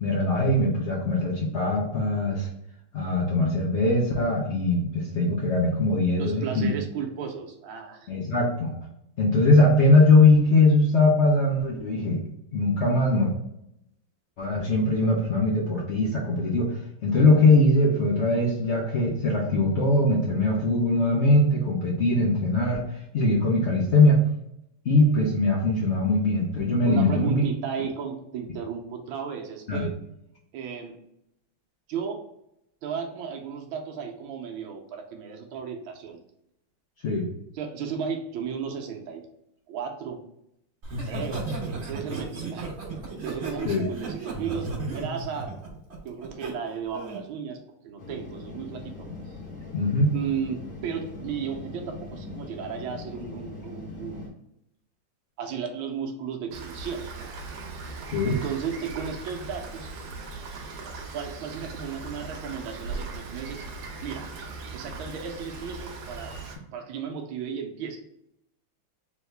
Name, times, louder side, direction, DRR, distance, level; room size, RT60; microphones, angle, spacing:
voice 1, 0.0-2.5 2.9-6.7 8.1-8.7 9.2-12.2 12.5-13.3 14.4-22.8 23.1-24.2 24.8-27.4 29.7-29.9 37.0-37.3 43.6-43.8 49.7-50.1 58.1-58.4, left 2 dB, 75° left, -3 dB, 0.6 m, -21 dB
voice 2, 6.2-8.1 26.8-29.9 30.5-30.9 31.9-32.2 32.8-36.2 37.5-39.3 39.7-40.2 41.1-41.5 41.7-42.7 43.2-45.6 46.0-47.6 47.8-49.4 50.1-54.3 55.4-57.1 58.3-59.9 61.1-63.6 64.0-64.3 64.7-66.4 66.7-68.0, right 7 dB, 80° right, 3 dB, 1.5 m, -34 dB
Laughter, 40.8-46.5 46.9-47.2, right 3 dB, 45° right, 1.0 m, -34 dB
sound 1, 48.0-54.3, left 3 dB, 15° left, 0.7 m, -40 dB
Rain, 56.5-66.6, right 4 dB, 65° right, 1.1 m, -39 dB
3.5 x 3.1 x 3.3 m, 0.79 s
omnidirectional pair, 2.2 m